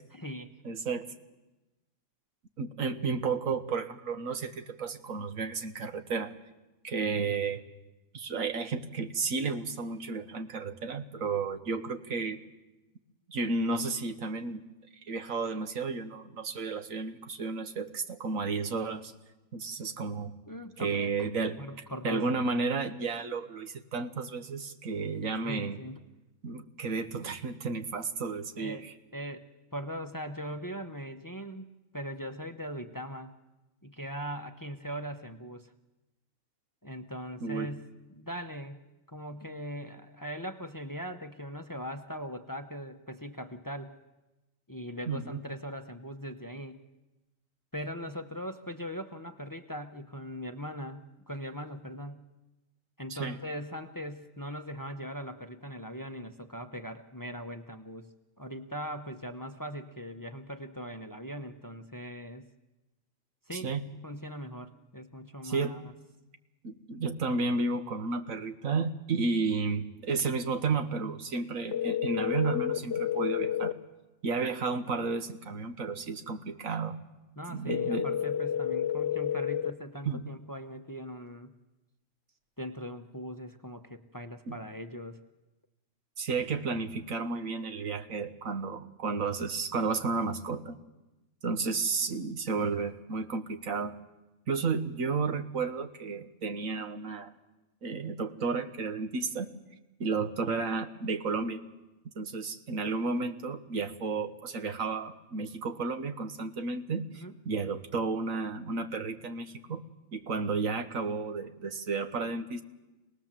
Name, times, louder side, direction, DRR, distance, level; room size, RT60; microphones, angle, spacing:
voice 1, 0.1-0.5 20.5-21.3 21.6-22.3 25.4-26.0 28.6-28.9 29.1-29.5 29.7-33.3 33.8-35.7 36.8-38.8 39.1-43.9 44.7-46.8 47.7-52.2 53.0-58.1 58.4-62.5 63.5-63.7 64.0-65.8 77.4-81.5 82.6-85.2 107.2-107.3, equal, 20° left, 9 dB, 0.8 m, -40 dB
voice 2, 0.6-1.1 2.6-6.3 6.8-7.7 8.1-12.4 13.3-14.6 15.1-19.1 19.5-20.3 20.8-21.6 22.0-25.8 26.4-28.9 37.4-37.7 45.1-45.4 53.1-53.4 63.5-63.8 65.4-65.8 66.6-73.8 74.2-77.0 77.5-78.1 80.1-80.3 84.5-84.6 86.2-90.8 91.4-93.9 94.5-97.3 97.8-99.5 100.0-101.6 102.2-109.9 110.1-112.6, right 4 dB, 85° right, 8 dB, 1.7 m, -32 dB
sound 1, 71.7-73.7 77.7-79.7, left 9 dB, 60° left, 1.4 m, -30 dB
26.5 x 19.0 x 7.5 m, 1.1 s
omnidirectional pair, 1.4 m